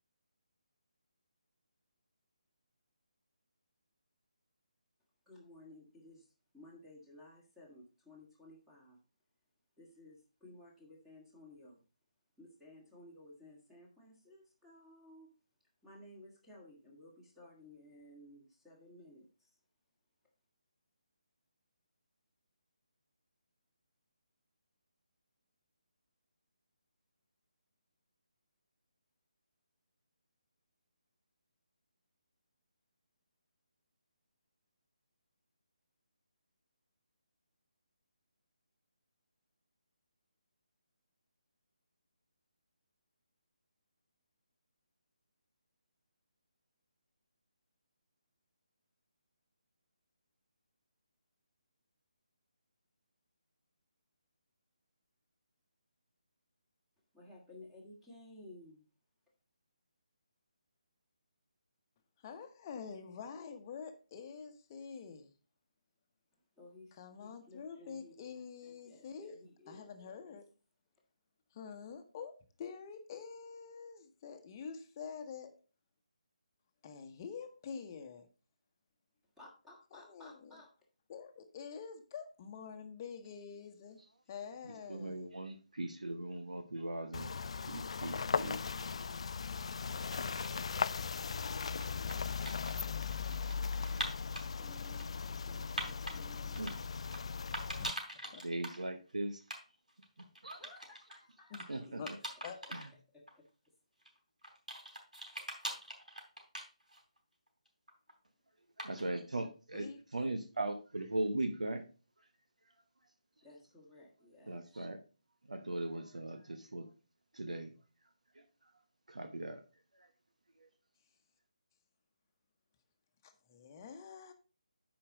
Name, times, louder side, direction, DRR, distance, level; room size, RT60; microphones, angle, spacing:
voice 1, 5.3-6.3 6.5-9.0 9.8-11.8 12.4-15.3 15.8-19.5 57.1-58.8 66.6-68.1 68.8-70.1 79.4-80.7 94.5-96.8 100.6-102.2 102.6-102.7 103.1-103.4 113.4-114.8, left 1 dB, 5° right, -4 dB, 1.9 m, -57 dB
voice 2, 62.2-65.3 67.0-69.4 69.7-70.4 71.5-75.6 76.8-78.3 80.0-80.5 81.1-84.0 84.3-85.3 97.8-98.0 98.3-98.4 101.5-101.7 102.0-102.1 102.4-102.6 109.7-110.0 123.2-124.3, left 6 dB, 25° left, 6 dB, 1.1 m, -47 dB
voice 3, 84.7-87.3 87.6-89.1 89.9-90.0 96.6-96.8 97.1-97.2 98.4-99.4 100.4-100.6 101.7-102.0 102.7-102.9 108.8-109.9 110.1-111.8 114.5-115.0 115.5-116.9 117.3-117.7 118.3-118.4 119.1-119.6 119.9-120.1 120.6-120.7, right 2 dB, 70° right, 7 dB, 1.1 m, -39 dB
sound 1, 87.1-97.9, left 5 dB, 50° left, 0.3 m, -38 dB
sound 2, 90.1-90.9 91.4-94.5 95.0-96.2 96.6-97.2 97.5-98.8 99.1-99.2 99.4-99.6 99.9-101.2 101.5-101.7 102.1-102.9 103.3-103.4 104.0-107.2 107.5-108.1 108.8-109.2, right 1 dB, 90° right, 3.5 m, -43 dB
8.8 x 5.1 x 5.0 m, 0.34 s
figure-of-eight pair, 145°, 4 cm